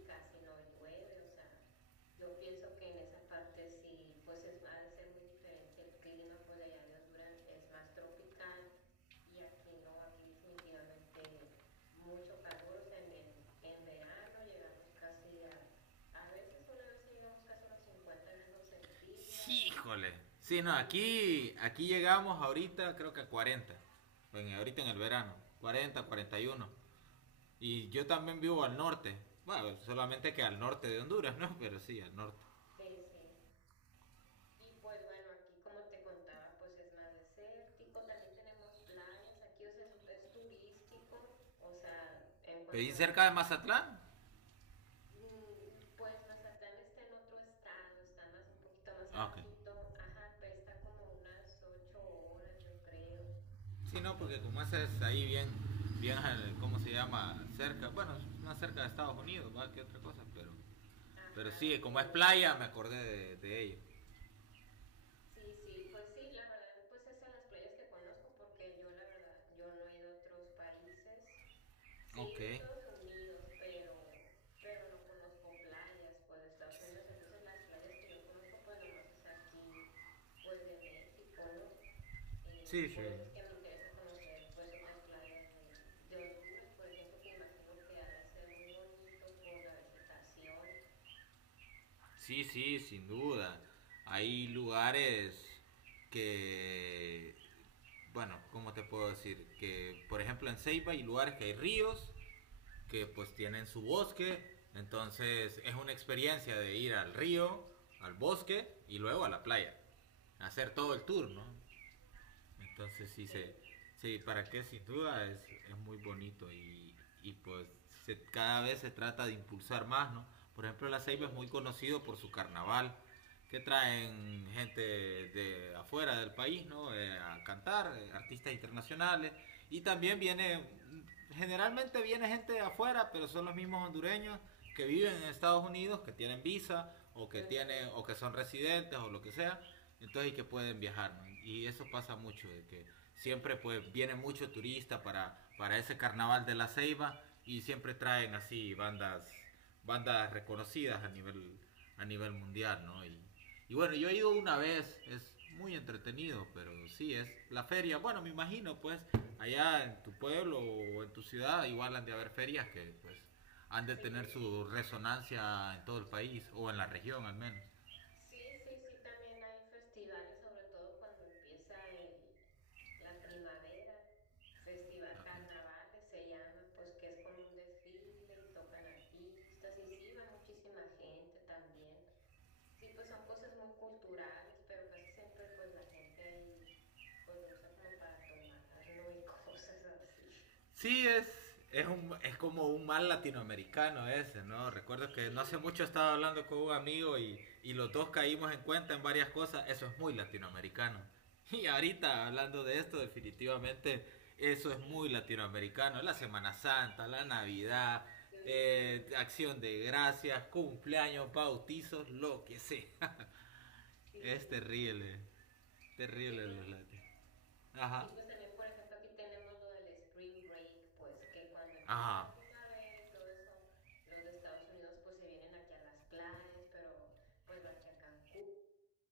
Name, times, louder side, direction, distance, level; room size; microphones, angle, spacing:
voice 1, 0.0-1.6 2.1-8.8 9.3-11.5 11.9-15.8 16.1-19.7 20.4-21.0 26.1-26.4 32.8-33.4 34.6-43.1 43.4-43.5 45.1-53.3 54.1-54.4 61.1-62.2 65.3-71.4 72.1-74.3 74.6-79.9 80.4-81.7 82.4-91.0 94.1-94.6 110.7-111.1 113.3-113.6 121.1-121.4 129.9-130.2 137.3-137.9 143.2-143.6 162.1-162.3 164.0-164.3 168.2-172.4 173.0-174.0 174.5-182.0 182.8-186.7 187.3-190.5 194.6-194.8 195.2-195.6 204.8-205.0 208.3-209.0 214.1-214.9 216.3-216.6 218.0-223.8 224.0-228.4, right 1 dB, 80° left, 3.1 m, -55 dB
voice 2, 19.3-20.2 20.5-23.8 24.3-25.4 25.6-26.7 27.6-29.2 29.5-32.3 42.7-44.0 49.1-49.3 53.9-60.6 61.4-63.7 72.1-72.6 79.8-79.9 82.7-83.1 90.5-90.6 92.2-93.6 94.1-95.4 96.1-97.3 98.1-102.0 102.9-104.4 104.7-107.6 108.0-109.7 110.4-111.5 112.6-113.5 114.0-115.4 115.6-116.9 117.2-117.7 118.1-120.2 120.6-122.9 123.5-131.0 131.3-134.4 134.7-136.9 137.2-139.6 140.0-142.8 143.2-145.3 145.6-147.1 147.5-149.2 149.8-151.6 152.0-153.2 153.7-155.2 155.5-163.2 163.7-167.6 168.5-168.6 190.8-191.3 191.7-197.4 197.6-201.0 201.5-204.0 204.4-213.1 214.2-215.2 216.0-216.8 217.7-218.1 221.9-222.3, right 9 dB, 90° right, 0.4 m, -39 dB
8.4 x 5.4 x 7.1 m
head